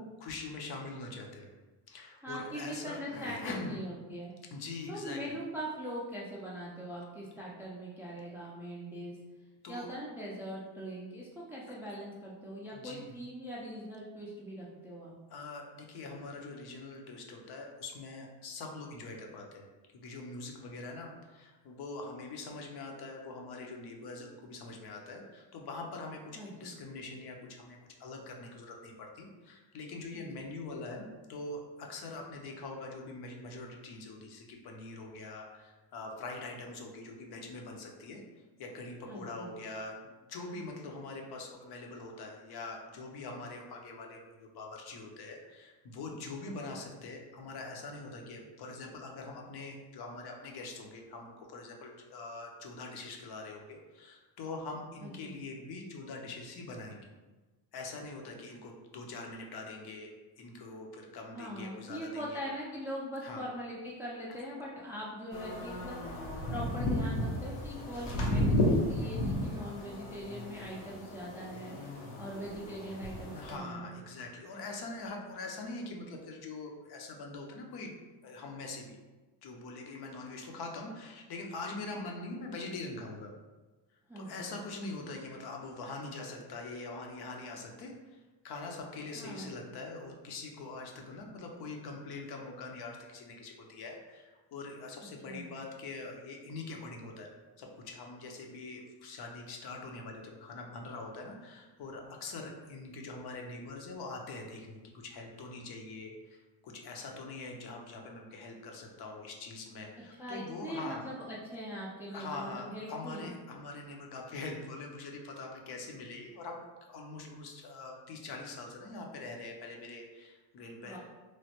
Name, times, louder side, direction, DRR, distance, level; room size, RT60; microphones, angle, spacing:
voice 1, 0.0-1.5 1.9-3.8 4.5-5.4 9.6-9.9 12.7-13.1 15.3-19.7 19.9-38.2 38.6-57.0 57.7-62.4 63.2-63.4 64.3-64.4 69.0-69.1 73.3-77.9 78.2-79.0 79.4-83.3 84.2-111.1 112.1-116.6 116.9-121.0, left 3 dB, 55° left, 1 dB, 0.6 m, -43 dB
voice 2, 2.2-4.3 4.9-9.2 9.7-15.2 26.4-26.7 30.1-30.3 39.1-39.5 46.4-46.7 55.0-55.3 61.3-74.0 84.1-84.5 89.2-89.5 95.3-95.5 110.2-113.4 120.8-121.0, equal, 5° right, -5 dB, 0.3 m, -42 dB
sound 1, 65.3-73.6, left 1 dB, 80° left, 0.8 m, -33 dB
3.1 x 2.1 x 2.9 m, 1.2 s
cardioid pair, 110°, 47 cm